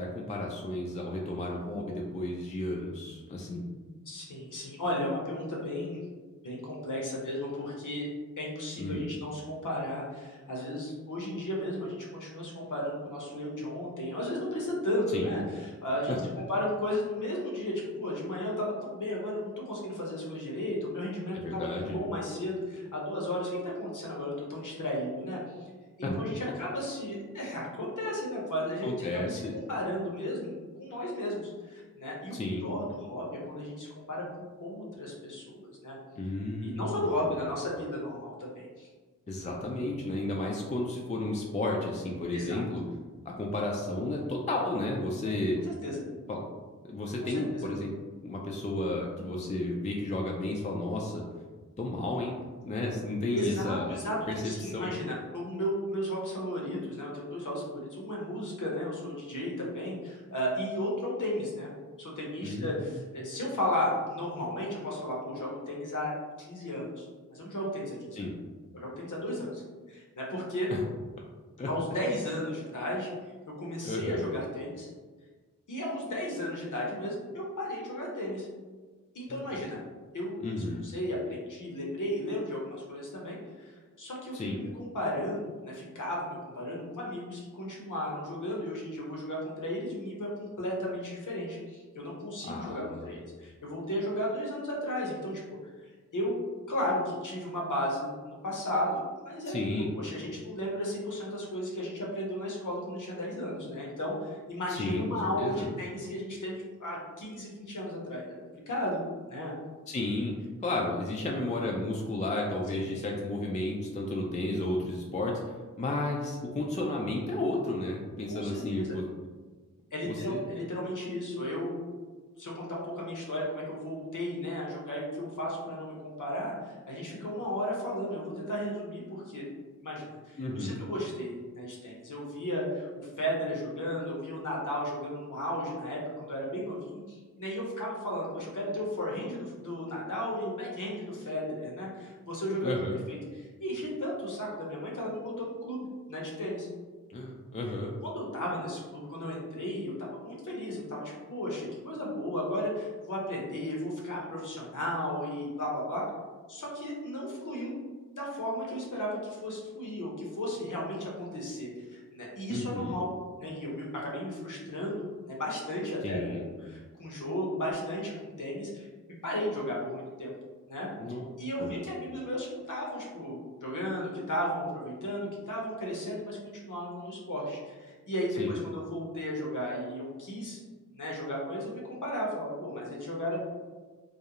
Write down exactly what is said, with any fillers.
comparações ao retomar um hobby depois de anos, assim? Sim, sim. Olha, é uma pergunta bem bem complexa mesmo, porque é impossível a gente Uhum. não se comparar. Às vezes, hoje em dia mesmo, a gente continua se comparando com o nosso eu de ontem, às vezes não precisa tanto, né. Sim. A gente se compara com coisas do mesmo dia, tipo: "Pô, de manhã eu estava tão bem, agora eu não tô conseguindo fazer as coisas direito, o meu rendimento É estava tão verdade. bom mais cedo, há duas horas, o que que tá acontecendo agora? Eu tô tão distraído", né. Então a gente acaba se é, acontece, né, pô, a gente acaba se Acontece. comparando mesmo com nós mesmos, né. E o pior Sim. do hobby é quando a gente se compara com outras pessoas, né. E não só no hobby, na Hum. nossa vida normal também. Exatamente, né, ainda mais quando se for um esporte, assim, por Exato. exemplo, a comparação é total, né. Com Você certeza. fa você Com tem, certeza. por exemplo, uma pessoa que você vê que joga bem, você fala: "Nossa, tô mal, hein", né, você não tem Exato, essa exato. Tipo assim, percepção? imagina, o meu meus hobbies favoritos, né, eu tenho dois hobbies favoritos, um é música, né, eu sou D J também, hã, e outro é o tênis, né. Sou tenista, Hum. eh, se eu falar normalmente, eu posso falar: "Pô, eu jogo tênis há quinze anos", mas eu não jogo tênis há quinze Sim. anos, eu jogo tênis há dois anos, né, porque aos dez anos de idade eu comecei a Aham. jogar tênis, e aos dez anos de idade mesmo eu parei de jogar tênis. Então imagina, eu Uhum. estudei, aprendi, lembrei lembro de algumas coisas também, só que eu fico Sim. me comparando, né, ficava me comparando com amigos que continuaram jogando e hoje em dia eu vou jogar contra eles e o nível é completamente diferente. Eu não consigo jogar contra Ah. eles. Eu voltei a jogar dois anos atrás, então, tipo, eu claro que tive uma base no passado, mas é aquilo, Sim. poxa, a gente não lembra cem por cento das coisas que a gente aprendeu na escola quando tinha dez anos, né. Então, imagina Sim, com uma aula de certeza. tênis que a gente teve há quinze, vinte anos atrás, é complicado, né. Sim, claro, existe a memória muscular, talvez, de Sim. certos movimentos, tanto no tênis ou outros esportes, mas o condicionamento é outro, né, Com pensando assim, certeza. vo É literal você é literalmente isso. Eu se eu contar um pouco a minha história, como é que eu voltei, né, a jogar e o que eu faço pra não me comparar, a gente fica uma hora falando, eu vou tentar resumir, porque, imagina, eu sempre Uhum. gostei, né, de tênis, eu via o Federer jogando, eu via o Nadal jogando no auge, na época, quando eu era bem novinho, né, e eu ficava falando: "Poxa, eu quero ter o forehand do do Nadal e o backhand do Federer, né, vou ser o jogador Aham. perfeito". E enchi tanto o saco da minha mãe que ela me botou num clube, né, de tênis. Aham. Quando eu estava nesse clube, quando eu entrei, eu estava muito feliz, eu estava tipo: "Poxa, que coisa boa, agora vou aprender, vou ficar profissional e blá-blá-blá". Só que não fluiu da forma que eu esperava que fosse fluir ou que fosse realmente acontecer, né. E isso é normal, Uhum. né, e eu me acabei me frustrando, né, bastante até com Sim. com o jogo, bastante com tênis, e parei de jogar por muito tempo, né. E eu Nossa. via que amigos meus que estavam, tipo, jogando, que estavam aproveitando, que estavam crescendo, mas continuavam no esporte. E aí depois Sim. quando eu voltei a jogar e eu quis, né, jogar com eles, eu me comparava, falava: "Pô, mas eles jogaram"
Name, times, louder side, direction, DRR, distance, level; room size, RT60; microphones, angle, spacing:
voice 1, 0.0-3.6 8.8-9.1 15.1-15.4 16.1-16.2 21.3-22.0 26.0-26.2 28.8-29.6 32.3-32.7 36.2-37.3 39.3-42.8 43.2-45.6 46.3-46.4 46.9-47.9 48.2-51.2 51.8-52.4 52.6-54.0 54.3-54.9 62.4-62.9 68.1-68.4 70.7-70.8 71.6-71.7 73.8-74.2 79.3-79.4 80.4-80.9 84.3-84.6 92.4-93.1 99.5-99.9 104.7-105.7 109.9-110.3 110.6-119.0 120.1-120.5 130.4-130.8 142.6-143.0 147.1-147.9 162.5-163.0 166.0-166.4 171.0-171.2 171.6-171.8 178.4-178.6, left 2 dB, 25° left, -1 dB, 0.4 m, -33 dB
voice 2, 4.1-6.0 6.4-8.1 8.4-16.1 16.5-25.6 26.0-34.2 34.6-36.0 36.6-38.9 42.3-42.6 45.2-45.3 45.8-46.0 47.2-47.7 53.3-54.2 54.4-61.7 62.0-66.1 66.4-67.1 67.3-68.2 68.7-69.6 69.9-70.7 71.6-73.1 73.6-74.9 75.7-78.5 79.1-79.8 80.1-84.4 84.8-95.4 96.1-96.4 96.7-108.4 108.7-109.0 109.3-109.5 112.7-113.0 118.3-119.0 119.9-121.8 122.4-129.5 129.8-142.7 143.1-146.7 148.0-156.0 156.5-157.7 158.2-163.1 163.4-168.9 169.2-170.3 170.7-170.9 171.4-180.6 180.9-183.4, left 1 dB, 70° left, -3 dB, 0.8 m, -34 dB
2.4 x 2.0 x 2.9 m, 1.3 s
wide cardioid pair, 45°, 31 cm